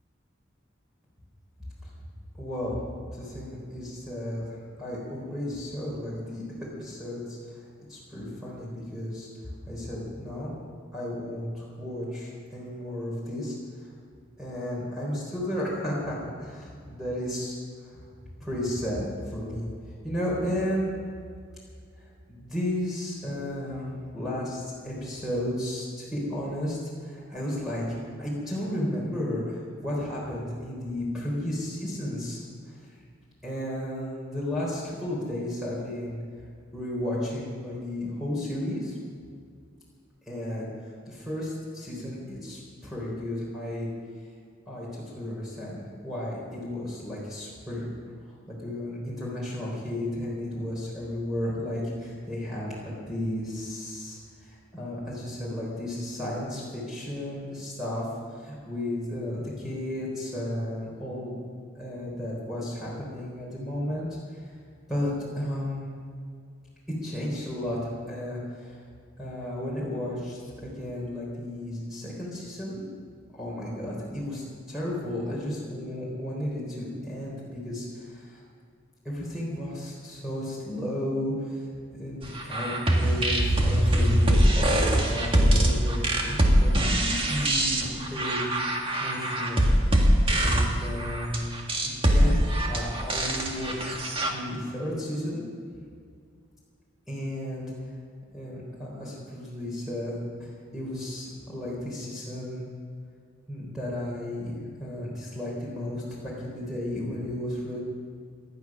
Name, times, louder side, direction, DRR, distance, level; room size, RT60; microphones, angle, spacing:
voice 1, 2.4-2.8 3.1-4.5 4.8-7.6 7.9-9.3 9.7-10.5 10.9-13.9 14.4-17.6 17.8-17.9 18.4-19.7 20.0-20.9 22.0-32.8 33.4-36.2 36.7-39.0 40.3-40.7 41.1-43.9 44.7-47.9 48.5-61.3 61.7-64.4 64.9-65.8 67.0-67.8 68.1-68.8 69.2-72.8 73.3-78.4 79.0-81.7 82.0-88.6 89.0-91.4 91.8-93.9 94.2-95.4 97.1-97.7 98.3-102.7 103.5-107.8, left 1 dB, ahead, -6 dB, 3.7 m, -33 dB
sound 1, 82.4-94.3, right 1 dB, 30° right, 1.8 m, -23 dB
18.5 x 12.0 x 6.1 m, 2.2 s
head